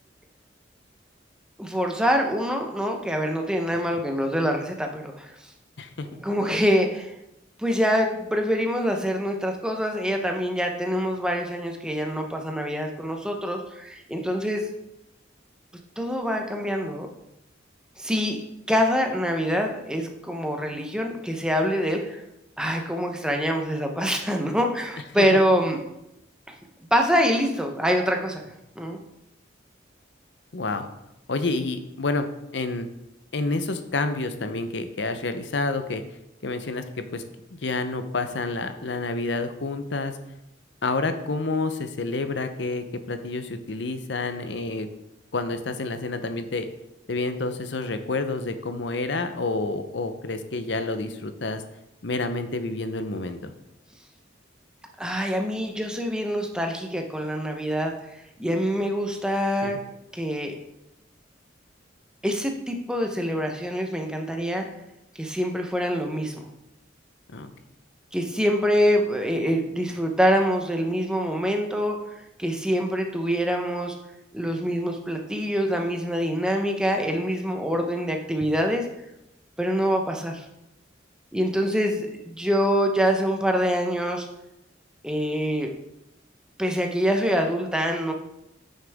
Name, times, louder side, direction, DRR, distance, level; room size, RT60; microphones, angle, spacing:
voice 1, 1.6-5.3 6.2-7.1 7.6-14.7 16.0-17.1 18.0-18.4 18.7-22.2 22.6-25.8 26.9-28.4 28.8-29.0 55.0-59.8 60.1-60.6 62.2-64.6 65.1-66.5 68.1-74.0 74.3-78.9 79.6-80.4 81.3-84.3 85.0-85.7 86.6-88.1, equal, 5° right, 3 dB, 0.8 m, -25 dB
voice 2, 30.5-30.9 31.3-32.3 32.5-32.9 33.3-36.0 36.4-37.2 37.5-40.2 40.8-44.9 45.3-46.7 47.1-51.6 52.0-53.5 59.6-59.7 67.3-67.5, left 3 dB, 65° left, 9 dB, 0.7 m, -29 dB
9.0 x 6.5 x 3.5 m, 0.87 s
head